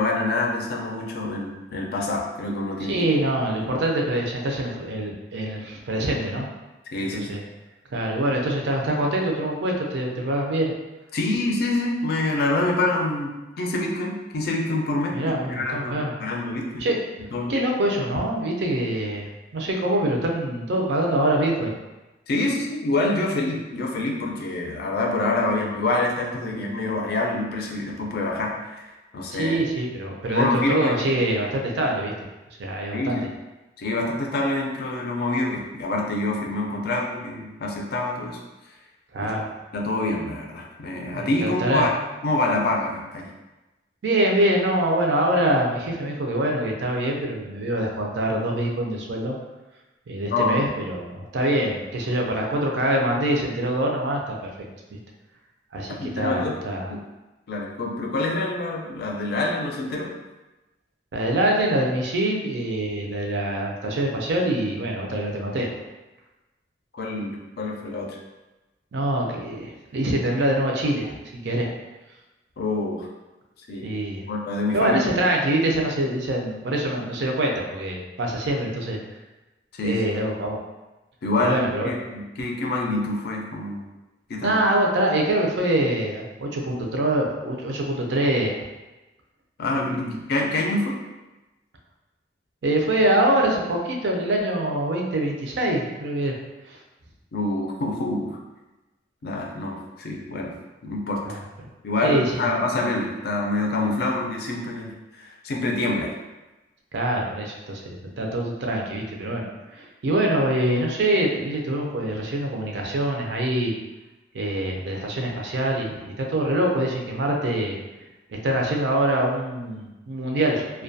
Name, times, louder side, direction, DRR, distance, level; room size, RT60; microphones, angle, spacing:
voice 1, 0.0-3.1 3.6-3.7 6.9-7.3 11.1-15.2 15.5-16.9 17.3-17.5 22.3-29.6 30.3-30.9 32.9-33.3 33.8-38.4 39.2-39.3 39.7-41.9 42.2-43.3 50.3-50.6 56.0-56.6 56.9-57.0 57.5-60.2 66.9-68.2 72.6-73.1 73.7-73.9 74.3-75.0 79.8-80.0 81.2-83.8 84.3-84.6 89.6-91.0 97.3-98.3 99.2-100.5 100.8-101.4 101.8-106.1, left 2 dB, 60° left, 0 dB, 0.4 m, -26 dB
voice 2, 2.8-6.5 7.1-7.4 7.9-10.7 15.1-16.2 16.8-17.0 17.5-21.7 29.3-32.1 32.6-33.2 39.1-39.5 41.1-41.9 44.0-49.3 50.1-54.5 55.7-56.9 61.1-65.7 68.9-71.7 73.8-74.2 74.7-79.0 79.8-80.6 81.4-81.9 82.4-82.5 84.4-88.6 89.7-90.2 92.6-96.4 96.7-96.8 101.2-101.4 102.0-102.3 106.9-113.7 114.3-117.8 118.4-120.8, right 1 dB, 75° right, 0 dB, 0.4 m, -24 dB
2.2 x 2.2 x 2.6 m, 1.1 s
head